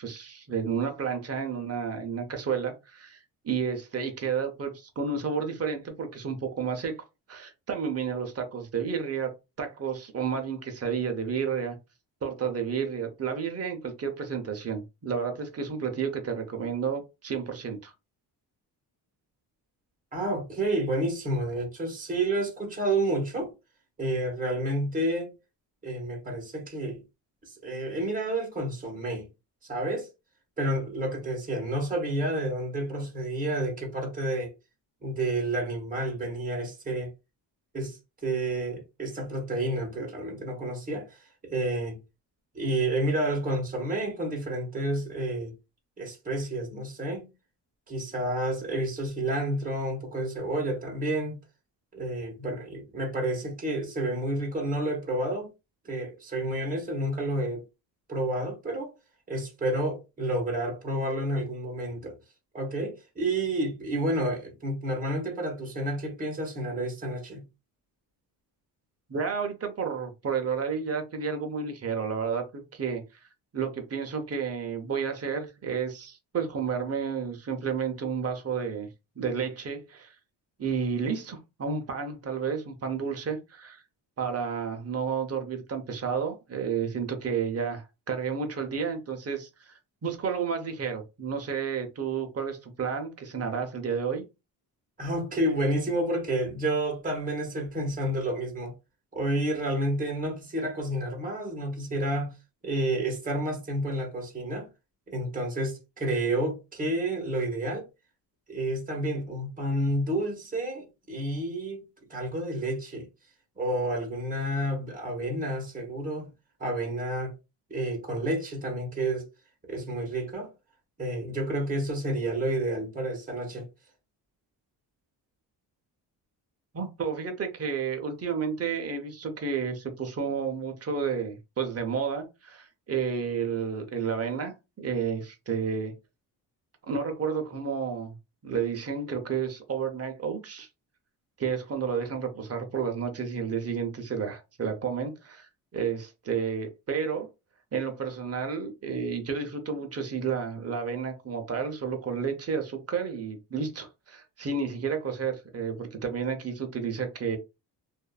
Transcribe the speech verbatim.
pues en una plancha, en una, en una cazuela, y este, y queda pues con un sabor diferente porque es un poco más seco. También vienen los tacos de birria, tacos o más bien quesadillas de birria, tortas de birria, la birria en cualquier presentación. La verdad es que es un platillo que te recomiendo cien por ciento. Ah, ok, buenísimo. De hecho, sí lo he escuchado mucho. Eh, realmente eh, me parece que eh, he mirado el consomé, ¿sabes? Pero lo que te decía, no sabía de dónde procedía, de qué parte de, del animal venía este, este, esta proteína, pero realmente no conocía. Eh, y he mirado el consomé con diferentes eh, especias, no sé. Quizás he visto cilantro, un poco de cebolla también. Eh, bueno, y me parece que se ve muy rico. No lo he probado, te soy muy honesto, nunca lo he probado, pero espero lograr probarlo en algún momento. ¿Ok? Y, y bueno, eh, normalmente para tu cena, ¿qué piensas cenar esta noche? Ya ahorita por, por el horario ya quería algo muy ligero, la verdad es que lo que pienso que voy a hacer es pues comerme simplemente un vaso de, de leche y listo, a un pan tal vez, un pan dulce para no dormir tan pesado. Eh, siento que ya cargué mucho el día, entonces busco algo más ligero. No sé tú cuál es tu plan, qué cenarás el día de hoy. Ah, ok, buenísimo porque yo también estoy pensando lo mismo. Hoy realmente no quisiera cocinar más, no quisiera eh, estar más tiempo en la cocina. Entonces creo que lo ideal es también un pan dulce y algo de leche o alguna avena, seguro, avena eh, con leche también que es, es muy rica. Eh, yo creo que eso sería lo ideal para esta noche. No, pero fíjate que últimamente he visto que se puso mucho de, pues de moda el, el avena. Este, no recuerdo cómo le dicen, creo que es overnight oats, que es cuando la dejan reposar por las noches y el día siguiente se la, se la comen. Este, pero en lo personal, eh, yo disfruto mucho así la, la avena como tal, solo con leche, azúcar y listo. Sí, ni siquiera cocer, eh, porque también aquí se utiliza que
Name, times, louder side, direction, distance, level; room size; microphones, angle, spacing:
voice 1, 0.0-3.2 3.4-7.0 7.3-9.3 9.6-11.8 12.2-17.9 69.1-73.0 73.5-78.9 79.2-80.2 80.6-83.8 84.2-94.2 126.7-135.9 136.9-138.2 138.4-140.7 141.4-147.3 147.7-157.4, right 6 dB, 35° right, 0.7 m, -31 dB
voice 2, 20.1-23.5 24.0-25.3 25.8-27.0 27.4-29.3 29.7-30.1 30.6-34.5 35.0-37.1 37.7-42.0 42.5-45.5 46.0-47.3 47.9-51.4 51.9-55.5 55.8-57.6 58.1-58.9 59.3-62.1 62.5-67.4 95.0-98.7 99.1-102.4 102.6-104.7 105.1-107.9 108.5-113.1 113.6-116.3 116.6-117.3 117.7-119.2 119.7-120.5 121.0-123.7, right 1 dB, 20° right, 1.1 m, -30 dB
2.6 x 2.4 x 2.3 m
cardioid pair, 105°, 41 cm